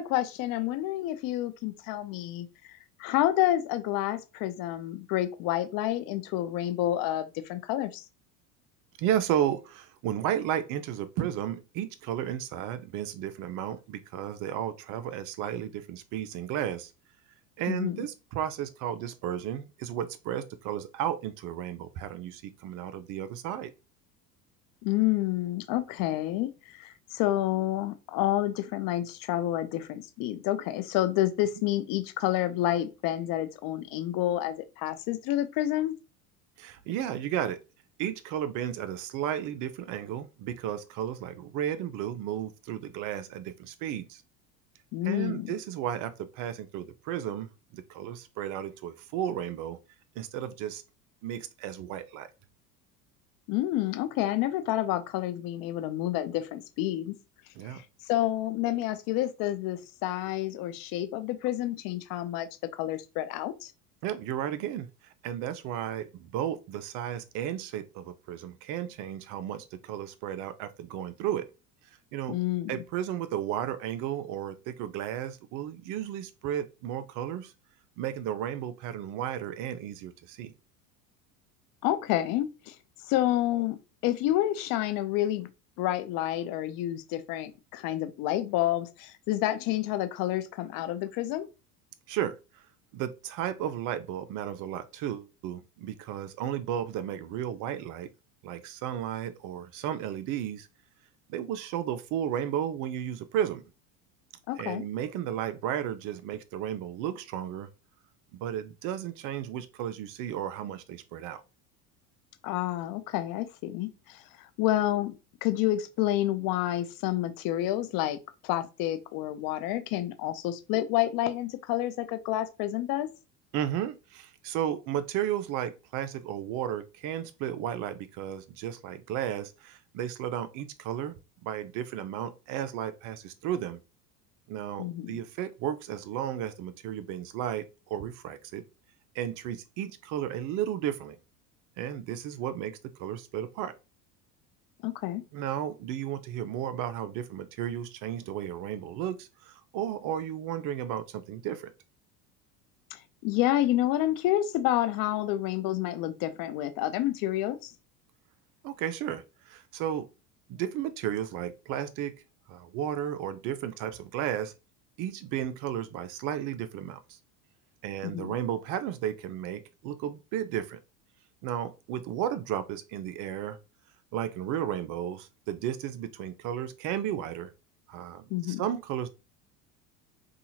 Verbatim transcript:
Question. I'm wondering if you can tell me how does a glass prism break white light into a rainbow of different colors? Yeah, so when white light enters a prism, each color inside bends a different amount because they all travel at slightly different speeds in glass. And Hmm. this process called dispersion is what spreads the colors out into a rainbow pattern you see coming out of the other side. Mm, okay. So all the different lights travel at different speeds. Okay. So does this mean each color of light bends at its own angle as it passes through the prism? Yeah, you got it. Each color bends at a slightly different angle because colors like red and blue move through the glass at different speeds. And Mm, this is why, after passing through the prism, the colors spread out into a full rainbow instead of just mixed as white light. mm, okay. I never thought about colors being able to move at different speeds. Yeah. So let me ask you this. Does the size or shape of the prism change how much the colors spread out? Yep, you're right again. And that's why both the size and shape of a prism can change how much the colors spread out after going through it. You know, a Mm, prism with a wider angle or thicker glass will usually spread more colors, making the rainbow pattern wider and easier to see. okay. So if you were to shine a really bright light or use different kinds of light bulbs, does that change how the colors come out of the prism? Sure, the type of light bulb matters a lot too, because only bulbs that make real white light, like sunlight or some L E Ds, they will show the full rainbow when you use a prism. Okay. And making the light brighter just makes the rainbow look stronger, but it doesn't change which colors you see or how much they spread out. Ah, okay, I see. Well, could you explain why some materials like plastic or water can also split white light into colors like a glass prism does? hmm So, materials like plastic or water can split white light because, just like glass, they slow down each color by a different amount as light passes through them. Now, the Hmm. effect works as long as the material bends light or refracts it and treats each color a little differently. And this is what makes the colors split apart. Okay. Now, do you want to hear more about how different materials change the way a rainbow looks, or are you wondering about something different? Yeah, you know what? I'm curious about how the rainbows might look different with other materials. Okay, sure. So, different materials like plastic, uh, water, or different types of glass each bend colors by slightly different amounts. And the Hmm. rainbow patterns they can make look a bit different. Now, with water droplets in the air, like in real rainbows, the distance between colors can be wider. Uh, Hmm. Some colors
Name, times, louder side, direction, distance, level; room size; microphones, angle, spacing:
voice 1, 0.0-2.5 3.0-8.0 17.7-18.0 24.8-35.9 44.9-45.5 53.5-57.1 57.7-57.8 58.1-62.5 62.7-63.7 72.3-72.7 81.8-82.7 83.1-85.5 85.8-91.5 104.5-104.8 112.4-114.2 114.6-115.1 115.4-118.2 118.4-123.1 134.8-135.2 144.8-145.2 152.9-157.6 168.0-168.3 178.3-178.6, left 14 dB, 45° left, 0.6 m, -29 dB
voice 2, 9.0-16.9 17.6-23.7 36.6-37.6 38.0-44.2 45.0-49.8 50.2-50.8 51.2-52.3 57.6-57.8 64.0-71.5 72.1-72.4 72.7-77.5 78.0-80.5 92.1-92.6 92.9-98.1 98.4-100.7 101.3-103.6 104.6-107.7 108.3-111.4 123.5-131.1 131.4-133.8 134.5-138.6 139.1-141.2 141.8-143.7 145.3-151.7 158.6-160.1 160.5-162.2 162.5-164.5 165.0-167.2 167.8-170.8 171.4-173.6 174.1-177.5 177.9-179.1, right 10 dB, 45° right, 0.4 m, -33 dB
2.8 x 2.3 x 2.8 m
hypercardioid pair, 80°, 48 cm